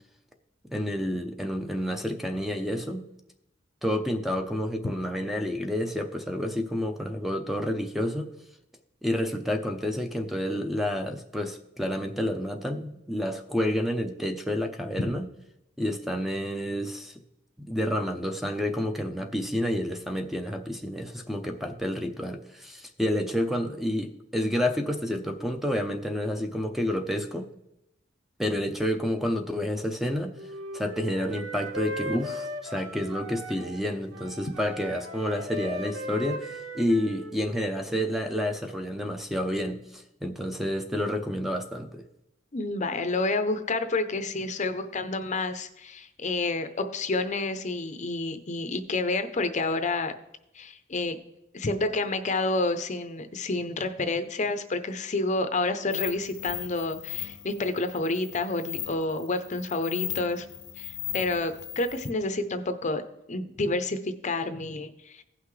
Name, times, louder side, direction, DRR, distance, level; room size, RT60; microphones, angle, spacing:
voice 1, 0.7-3.1 3.8-8.3 9.0-15.3 15.8-17.2 17.6-27.5 28.4-30.3 30.7-42.0, equal, ahead, 5 dB, 0.6 m, -29 dB
Wind instrument woodwind instrument, 30.4-33.8 34.1-37.7, equal, 75° right, 1.2 m, -38 dB
voice 2, 42.5-50.1 50.5-51.2 51.5-60.5 60.8-65.2, left 2 dB, 40° left, 9 dB, 0.7 m, -29 dB
sound 1, 55.9-62.1, left 12 dB, 85° left, 0.9 m, -38 dB
16.0 x 5.9 x 3.2 m, 0.86 s
head